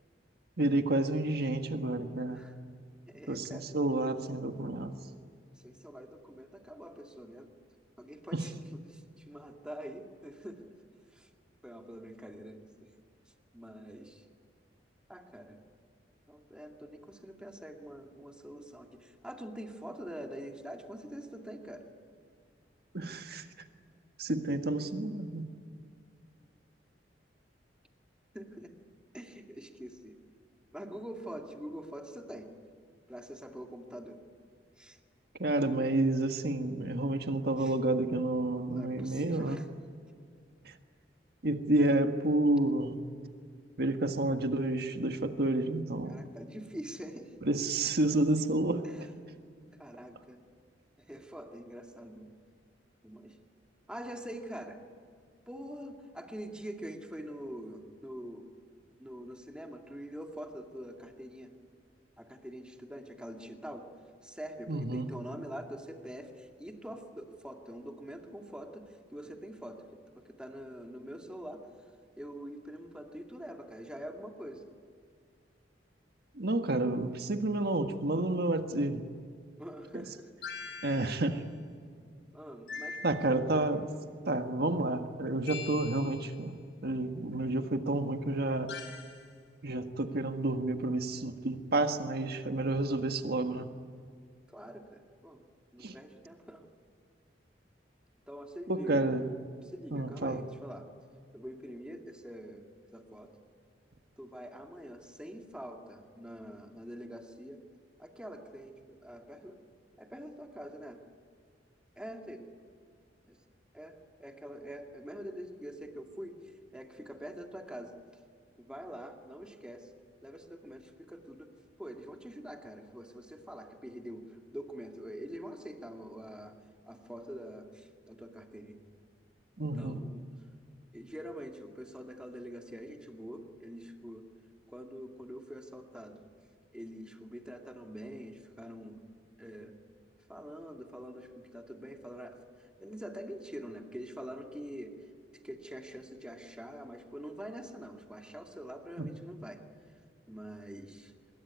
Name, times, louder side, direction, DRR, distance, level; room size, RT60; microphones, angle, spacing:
voice 1, 0.6-2.4 3.3-4.9 22.9-23.5 24.2-25.5 35.4-39.6 40.6-40.7 41.4-43.0 43.8-46.3 47.4-48.9 64.7-65.1 76.3-79.0 79.9-80.0 80.8-81.4 83.0-83.9 84.2-88.7 89.6-93.7 95.8-95.9 98.7-99.3 99.9-100.4 129.6-130.0 149.0-149.1, right 2 dB, 60° right, 6 dB, 1.7 m, -30 dB
voice 2, 3.1-3.7 5.6-7.5 8.0-10.6 11.1-11.3 11.6-12.9 13.5-14.3 15.1-15.6 16.3-21.9 28.3-28.7 29.1-30.2 30.7-32.5 33.1-34.2 34.8-35.0 37.6-37.8 38.7-39.7 46.0-47.3 48.8-49.1 49.7-50.5 51.0-52.3 53.0-53.4 53.9-54.8 55.5-58.5 59.0-61.5 62.2-63.9 64.2-69.8 70.1-74.6 79.6-80.3 82.3-83.0 94.5-95.4 95.7-96.7 98.3-99.1 99.6-100.9 101.3-102.6 102.9-103.4 104.2-107.6 108.0-109.6 110.0-111.0 112.0-112.5 113.3-113.4 113.7-118.2 118.6-119.9 120.2-121.5 121.8-126.6 126.8-128.8 129.7-130.3 130.9-134.3 134.7-136.2 136.7-139.0 139.4-139.7 140.3-145.0 145.4-149.6 150.3-151.1, equal, 5° right, 2 dB, 2.3 m, -45 dB
sound 1, 80.4-81.4 82.7-83.6 85.5-86.4 88.7-89.2, left 5 dB, 75° left, 4.9 m, -43 dB
24.5 x 22.0 x 9.6 m, 2.1 s
head